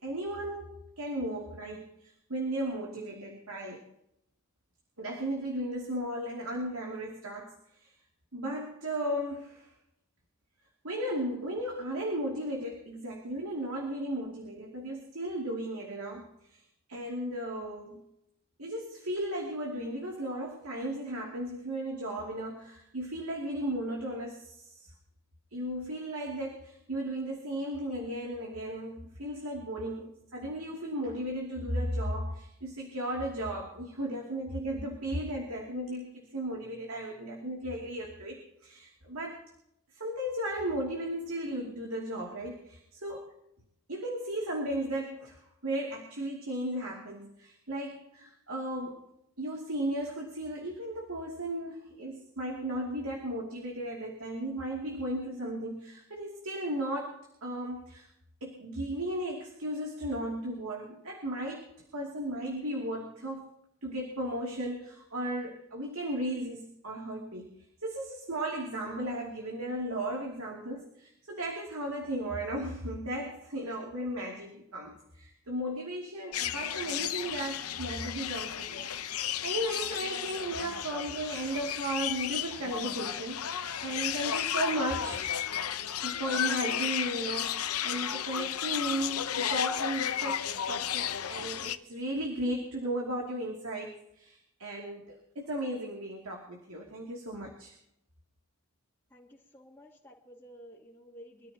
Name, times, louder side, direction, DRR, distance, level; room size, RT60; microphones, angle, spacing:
voice 1, 0.0-3.9 5.0-7.9 8.3-9.7 10.8-16.6 16.9-18.0 18.6-24.9 25.5-39.4 39.9-43.3 43.9-49.0 49.4-58.1 58.4-63.5 63.8-78.9 79.1-85.3 86.0-97.7, right 1 dB, 70° right, -1 dB, 2.8 m, -35 dB
sound 1, 76.3-91.8, left 9 dB, 80° left, 0.9 m, -33 dB
voice 2, 99.1-101.5, equal, 10° left, -10 dB, 3.2 m, -52 dB
25.0 x 13.5 x 2.9 m, 0.78 s
head